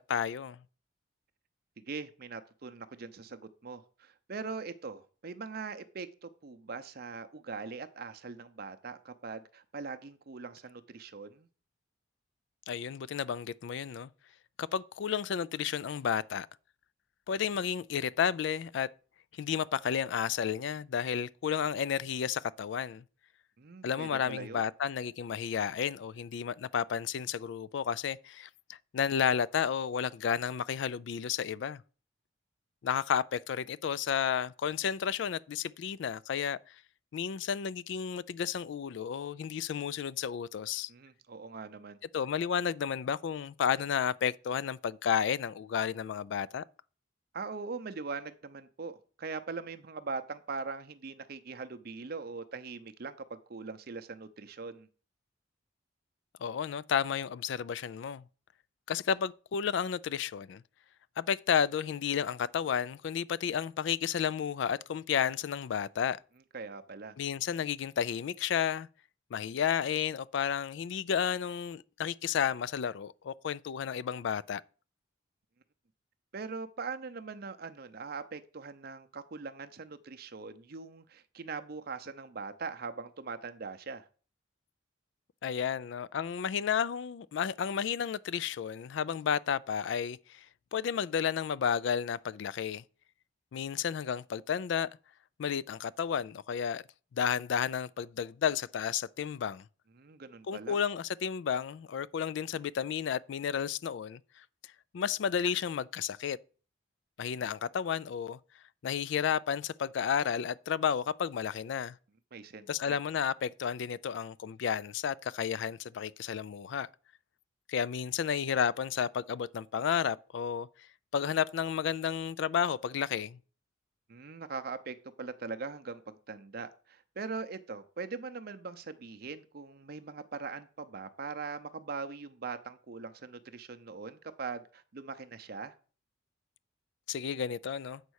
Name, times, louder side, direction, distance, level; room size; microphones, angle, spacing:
voice 1, 0.1-0.6 12.7-14.1 14.6-16.5 17.3-18.9 19.3-23.0 23.8-31.8 32.8-36.7 37.1-40.9 42.1-46.6 56.4-58.2 58.9-60.6 61.2-66.2 67.2-68.9 69.3-74.6 85.4-90.5 90.7-92.8 93.5-94.9 95.4-96.8 97.1-99.6 100.5-104.4 104.9-106.4 107.2-108.4 108.8-112.0 112.7-116.9 117.7-120.7 121.1-123.4 137.1-138.0, left 8 dB, 60° left, 0.3 m, -32 dB
voice 2, 1.8-11.5 23.6-24.6 40.9-42.0 47.3-54.9 66.5-67.2 76.3-84.0 100.0-100.8 112.3-113.0 124.1-135.7, right 4 dB, 50° right, 0.6 m, -41 dB
8.0 x 4.2 x 6.4 m
head